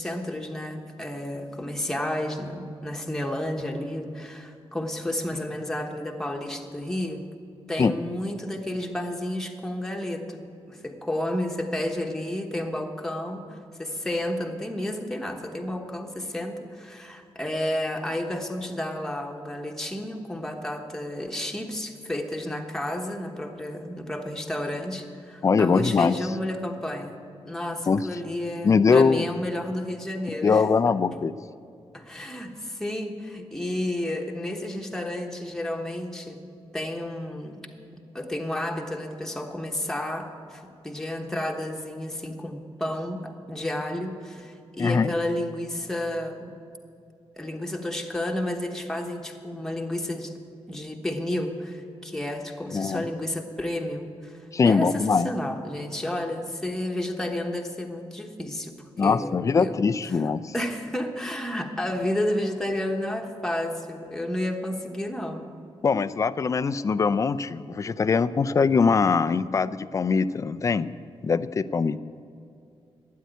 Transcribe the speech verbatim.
centros, né, é, comerciais, na Cinelândia ali, como se fosse mais ou menos a Avenida Paulista do Rio, tem Hum. muito daqueles barzinhos com galeto. Você come, você pede ali, tem um balcão, você senta, não tem mesa, não tem nada, só tem balcão, você senta. É, aí o garçom te dá lá um galetinho com batatas chips feitas na casa, na própria, no próprio restaurante, Olha, bom arroz, feijão, demais. molho à campanha. Nossa, aquilo Nossa, ali me é, pra mim, é o deu, melhor do Rio de Janeiro. deu água na boca isso. Sim, e nesses restaurantes geralmente tem um, tem um hábito, né, do pessoal começar, pedir a entradazinha assim com pão de alho e Uhum. aquela linguiça, linguiça toscana, mas eles fazem tipo uma linguiça de, de pernil, que é tipo, como se fosse uma Uhum. linguiça premium. Sim, É bom demais. sensacional, gente. Olha, ser vegetariano deve ser muito difícil, Nossa, a porque vida é eu, triste demais. a vida do vegetariano não é fácil. Eu não ia conseguir, não. Bom, mas lá, pelo menos no Belmonte, o vegetariano consegue uma empada de palmito, não tem? Deve ter palmito.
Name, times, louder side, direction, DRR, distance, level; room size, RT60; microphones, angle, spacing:
voice 1, 0.0-7.3 7.7-27.2 27.4-30.9 31.9-36.4 36.7-37.6 38.1-46.5 47.4-50.3 50.7-60.2 60.5-65.5, left 1 dB, 5° left, 3 dB, 1.1 m, -31 dB
voice 2, 25.4-26.1 27.9-28.1 28.6-29.2 30.4-31.3 44.8-45.1 52.7-53.0 54.5-55.3 59.0-60.5 65.8-70.9 71.2-72.0, left 5 dB, 30° left, 16 dB, 0.4 m, -22 dB
13.0 x 9.5 x 9.2 m, 2.5 s
wide cardioid pair, 165°, 10 cm